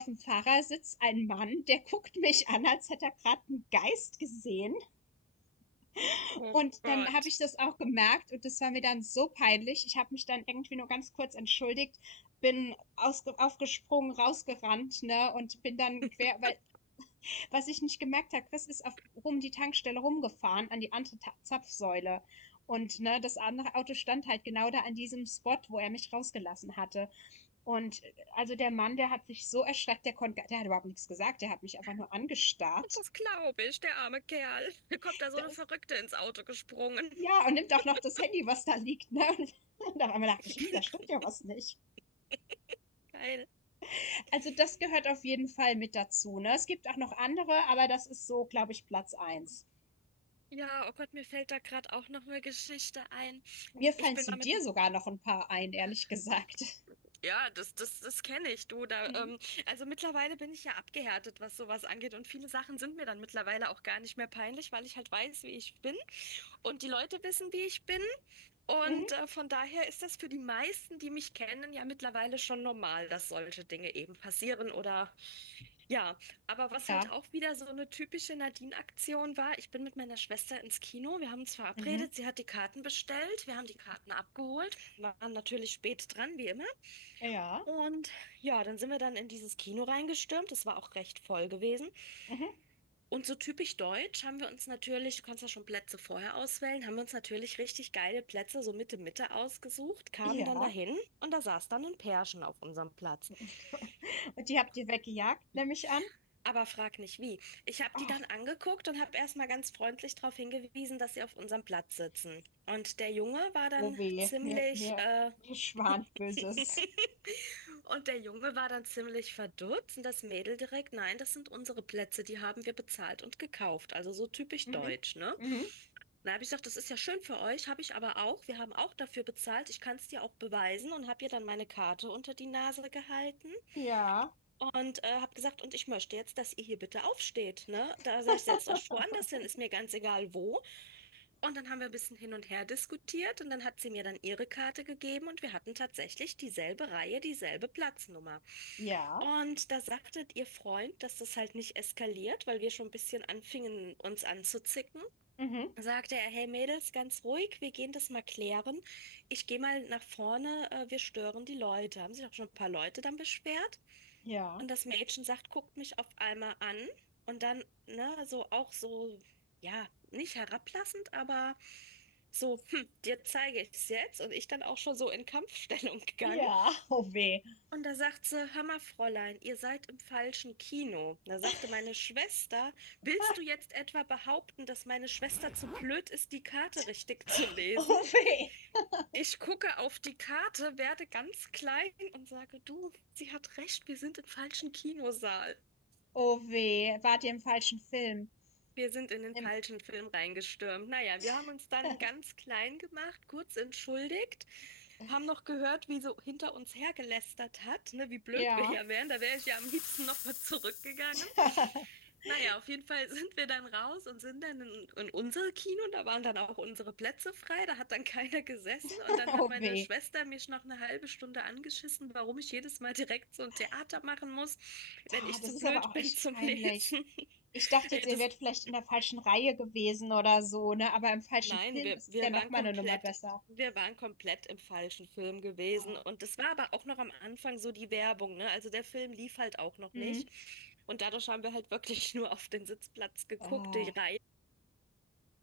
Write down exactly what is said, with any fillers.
dem Fahrersitz ein Mann, der guckt mich an, als hätte er gerade einen Geist gesehen. Oh und dann habe ich das auch gemerkt und das war mir dann so peinlich. Ich habe mich dann irgendwie nur ganz kurz entschuldigt, bin ausge- aufgesprungen, rausgerannt, ne, und bin dann quer, weil was ich nicht gemerkt habe, Chris ist auf rum die Tankstelle rumgefahren, an die andere Ta- Zapfsäule. Und ne, das andere Auto stand halt genau da an diesem Spot, wo er mich rausgelassen hatte. Und also der Mann, der hat sich so erschreckt, der konnte, der hat überhaupt nichts gesagt, der hat mich einfach nur angestarrt. Das glaube ich, der arme Kerl. Da kommt da so das, eine Verrückte ins Auto gesprungen. Ja, und nimmt auch noch das Handy, was da liegt, ne? Und auf einmal dachte ich, da stimmt ja was nicht. Geil. Also das gehört auf jeden Fall mit dazu, ne? Es gibt auch noch andere, aber das ist so, glaube ich, Platz eins. Ja, oh Gott, mir fällt da gerade auch noch eine Geschichte ein. Mir fallen zu dir mit... sogar noch ein paar ein, ehrlich gesagt. Ja, das, das, das kenne ich, du. Da, mhm. ähm, also mittlerweile bin ich ja abgehärtet, was sowas angeht. Und viele Sachen sind mir dann mittlerweile auch gar nicht mehr peinlich, weil ich halt weiß, wie ich bin. Und die Leute wissen, wie ich bin. Und mhm. äh, von daher ist das für die meisten, die mich kennen, ja mittlerweile schon normal, dass solche Dinge eben passieren oder... Ja, aber was ja. halt auch wieder so eine typische Nadine-Aktion war, ich bin mit meiner Schwester ins Kino, wir haben uns verabredet, mhm. sie hat die Karten bestellt, wir haben die Karten abgeholt, waren natürlich spät dran, wie immer. Ja. Und ja, dann sind wir dann in dieses Kino reingestürmt, das war auch recht voll gewesen. Mhm. Und so typisch deutsch haben wir uns natürlich, du kannst ja schon Plätze vorher auswählen, haben wir uns natürlich richtig geile Plätze so Mitte, Mitte ausgesucht, kamen ja. dann dahin und da saß dann ein Pärchen auf unserem Platz. Und die habt ihr weggejagt, nehme ich an? Aber frag nicht wie. Ich habe die oh. dann angeguckt und habe erstmal ganz freundlich darauf hingewiesen, dass sie auf unserem Platz sitzen. Und der Junge war dann oh ziemlich... Mir, mir äh, Schwanböses. Und der Junge war dann ziemlich verdutzt und das Mädel direkt, nein, das sind unsere Plätze, die haben wir bezahlt und gekauft. Also so typisch mhm. deutsch, ne? Mhm. Dann habe ich gesagt, das ist ja schön für euch, habe ich aber auch. Wir haben auch dafür bezahlt, ich kann es dir auch beweisen und habe ihr dann meine Karte unter die Nase gehalten. Ja. Und äh, habe gesagt, und ich möchte jetzt, dass ihr hier bitte aufsteht. Ne? Da sag ich, setzt euch woanders hin, ist mir ganz egal wo. Und dann haben wir ein bisschen hin und her diskutiert und dann hat sie mir dann ihre Karte gegeben und wir hatten tatsächlich dieselbe Reihe, dieselbe Platznummer. Ja. Und da sagte ihr Freund, dass das halt nicht eskaliert, weil wir schon ein bisschen anfingen, uns anzuzicken. Mhm. Sagte er, hey Mädels, ganz ruhig, wir gehen das mal klären. Ich gehe mal nach vorne, äh, wir stören die Leute. Haben sich auch schon ein paar Leute dann beschwert. Ja. Und das Mädchen sagt, guckt mich auf einmal an und dann, ne, so auch so, ja, nicht herablassend, aber so, hm, dir zeige ich es jetzt. Und ich dann auch schon so in Kampfstellung gegangen. Ja, oh weh. Und da sagt sie, hör mal, Fräulein, ihr seid im falschen Kino. Da sagte meine Schwester, willst du jetzt etwa behaupten, dass meine Schwester zu blöd ist, die Karte richtig zu lesen? Oh weh. Ich gucke auf die Karte, werde ganz klein und sage, du, sie hat recht, wir sind im falschen Kinosaal. Oh weh, wart ihr im falschen Film? Wir sind in den Im falschen Film reingestürmt. Naja, wir haben uns dann ganz klein gemacht, kurz entschuldigt, haben noch gehört, wie so hinter uns hergelästert hat, ne, wie blöd ja. wir hier wären. Da wäre ich ja am liebsten noch mal zurückgegangen. Naja, auf jeden Fall sind wir dann raus und sind dann in, in unser Kino. Da waren dann auch unsere Plätze frei. Da hat dann keiner gesessen. Und dann oh hat meine weh. Schwester mich noch eine halbe Stunde angeschissen, warum ich jedes Mal direkt so ein Theater machen muss, wenn oh, ich zu blöd bin zum Lesen. Ich dachte jetzt, ihr wärt vielleicht in der falschen Reihe gewesen oder so, ne? Aber im falschen Nein, Film wir, ist wir ja noch mal eine Nummer besser. Wir waren komplett im falschen Film gewesen. Oh. Und das war aber auch noch am Anfang so die Werbung, ne? Also der Film lief halt auch noch mhm. nicht. Und dadurch haben wir halt wirklich nur auf den Sitzplatz geguckt. Oh. Die Reihe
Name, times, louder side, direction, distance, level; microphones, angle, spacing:
voice 1, 0.0-4.9 5.9-16.5 17.2-19.0 19.2-32.8 35.1-35.2 37.2-39.5 39.8-41.7 43.8-49.6 53.7-56.8 59.1-59.3 68.8-69.1 76.9-77.1 81.8-82.1 87.2-87.7 92.3-92.5 100.2-100.7 103.4-106.1 107.9-108.2 113.8-115.0 115.5-116.6 124.8-124.9 125.4-125.7 133.8-134.3 138.3-139.0 148.8-149.2 155.4-155.7 164.2-164.6 176.3-177.5 181.4-181.7 183.2-183.4 186.8-186.9 187.3-188.5 188.7-189.1 196.1-198.3 199.3-199.5 201.2-201.4 201.8-201.9 205.0-205.1 208.4-208.8 211.1-211.9 212.2-212.5 218.8-219.9 223.5-223.6 225.1-226.9 227.5-231.9 232.2-233.4 239.9-240.2 243.4-243.9, left 4 dB, 35° left, 1.7 m, -33 dB
voice 2, 6.8-7.3 16.0-16.1 31.8-32.0 32.9-37.2 40.4-40.9 42.7-42.8 43.1-43.5 50.5-53.7 54.0-54.4 55.8-55.9 56.3-56.4 57.2-87.3 87.7-92.5 93.1-104.0 105.8-106.1 106.4-115.4 115.9-116.0 116.4-125.8 126.2-134.0 134.6-155.1 155.8-164.2 164.6-167.0 167.3-169.2 169.6-172.1 172.3-176.5 177.7-188.1 189.1-195.6 198.8-211.6 212.2-227.1 227.5-228.2 231.4-233.0 233.5-244.2, right 4 dB, 50° right, 3.3 m, -38 dB
Zipper (clothing), 185.1-186.0 187.0-187.1 187.3-187.6 188.3-188.6, equal, ahead, 7.6 m, -51 dB
sound 1, 208.8-211.8, left 16 dB, 85° left, 6.5 m, -45 dB
head